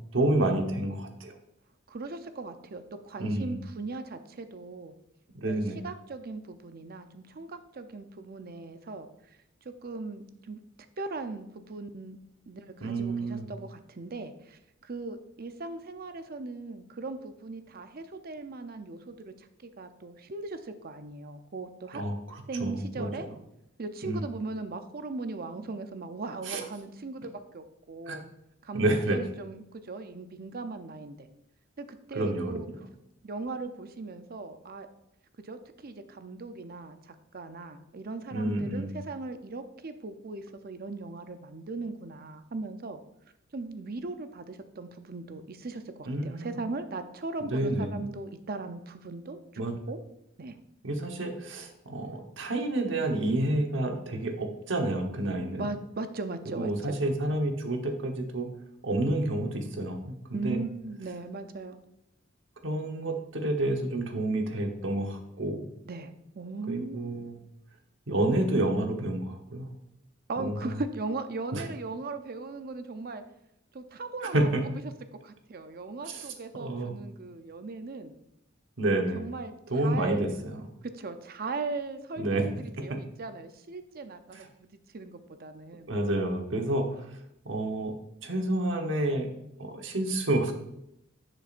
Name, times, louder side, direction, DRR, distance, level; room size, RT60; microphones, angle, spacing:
voice 1, 0.0-1.3 3.2-3.6 5.3-5.8 12.8-13.5 21.9-23.1 24.0-24.2 26.4-26.6 28.1-28.2 28.7-29.2 32.1-32.8 38.3-38.9 46.1-46.6 47.5-47.9 49.6-49.7 50.8-55.7 56.6-58.5 58.8-60.6 62.6-65.7 66.7-67.4 68.1-69.7 70.4-70.7 71.5-71.6 74.3-74.6 76.1-76.3 76.6-76.9 78.8-79.3 79.7-80.6 82.2-82.4 84.3-84.4 85.9-86.9 87.4-87.9 88.2-89.3 89.6-90.5, right 1 dB, 65° right, 3 dB, 1.2 m, -29 dB
voice 2, 1.9-4.9 5.4-9.1 9.6-10.6 11.0-12.2 12.5-22.0 22.5-23.3 23.8-28.2 28.6-31.3 31.8-32.7 33.2-34.9 35.4-43.0 43.5-49.4 49.9-50.0 50.4-50.5 55.6-57.0 60.3-61.8 65.9-67.3 70.3-73.2 73.7-74.6 75.2-78.1 79.1-80.4 80.9-84.5 84.9-85.9, right 3 dB, 50° right, 9 dB, 0.6 m, -38 dB
10.5 x 6.6 x 2.5 m, 0.82 s
head